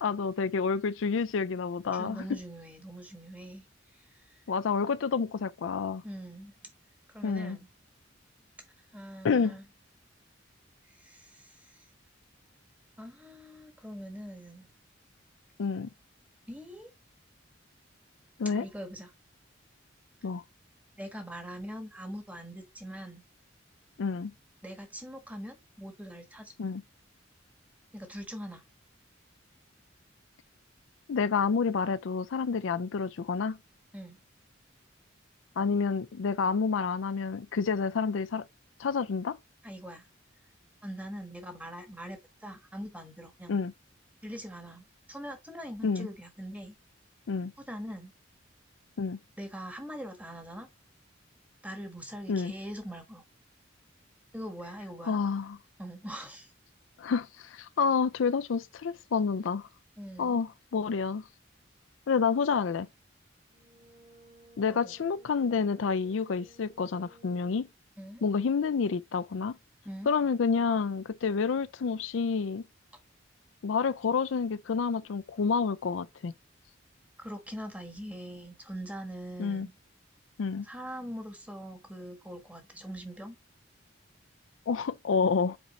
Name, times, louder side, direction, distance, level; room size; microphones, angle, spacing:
voice 1, 0.0-2.4 4.5-6.0 7.2-7.6 9.2-9.5 15.6-15.9 18.4-18.7 20.2-20.4 24.0-24.3 26.6-26.8 31.1-33.6 35.6-38.5 38.8-39.4 43.5-43.7 45.8-46.1 47.3-47.5 49.0-49.2 52.3-52.5 55.0-55.6 57.0-59.7 60.2-61.2 62.1-62.9 64.6-67.7 68.2-69.6 70.1-72.6 73.6-76.3 79.4-79.7 80.4-80.7 84.7-85.6, left 5 dB, 75° left, 0.4 m, -29 dB
voice 2, 1.9-3.6 4.3-4.4 4.8-4.9 6.0-6.6 7.1-7.7 8.9-9.6 10.8-11.8 13.0-14.7 16.5-16.9 18.5-19.1 21.0-23.2 24.6-26.5 27.9-28.6 33.9-34.2 39.6-40.1 40.8-43.6 44.2-46.7 47.6-48.1 49.4-50.7 51.6-53.2 54.3-55.2 55.8-56.5 60.0-60.4 64.7-64.9 68.0-68.2 69.8-70.1 77.2-79.7 80.6-83.4, equal, 5° right, 1.4 m, -42 dB
Brass instrument, 63.5-67.9, right 2 dB, 45° right, 4.6 m, -58 dB
7.4 x 4.4 x 4.1 m
head